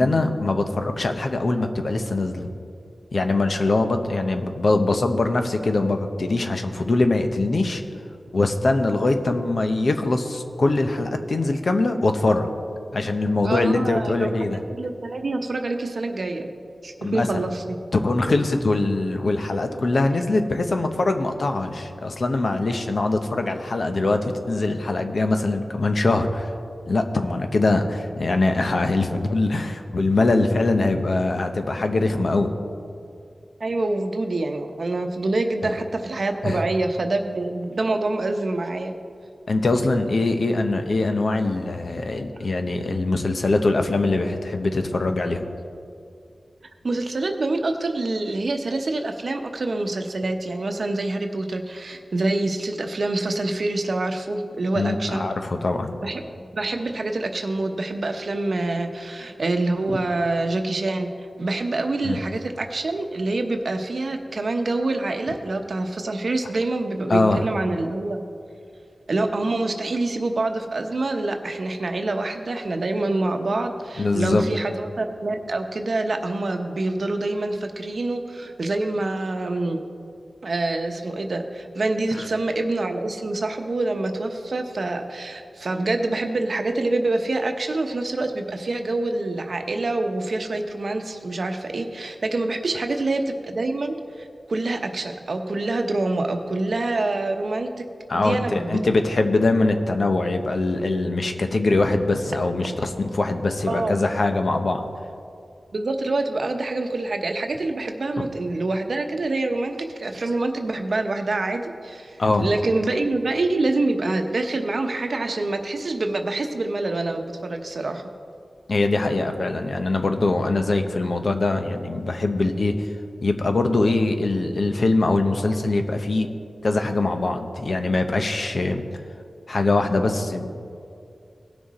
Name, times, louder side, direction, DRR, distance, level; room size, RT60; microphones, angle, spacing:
voice 1, 0.0-2.5 3.1-7.8 8.3-12.5 12.9-14.6 17.0-17.4 17.9-26.5 26.9-32.5 35.6-35.7 36.4-36.6 39.5-45.5 54.8-56.0 59.9-60.0 62.0-62.2 67.1-67.5 74.0-74.4 82.1-82.3 98.1-104.8 112.2-112.5 118.7-122.7 123.2-126.3 126.6-128.8 129.5-130.5, left 2 dB, 65° left, 6 dB, 0.8 m, -22 dB
voice 2, 13.4-16.5 16.8-17.8 33.6-38.9 46.8-55.3 56.0-56.2 56.5-61.1 61.4-68.2 69.1-79.8 80.4-97.7 98.1-98.8 103.7-104.0 105.7-118.0, right 2 dB, 65° right, 5 dB, 0.9 m, -26 dB
17.5 x 6.2 x 4.2 m, 2.4 s
wide cardioid pair, 75°, 0 cm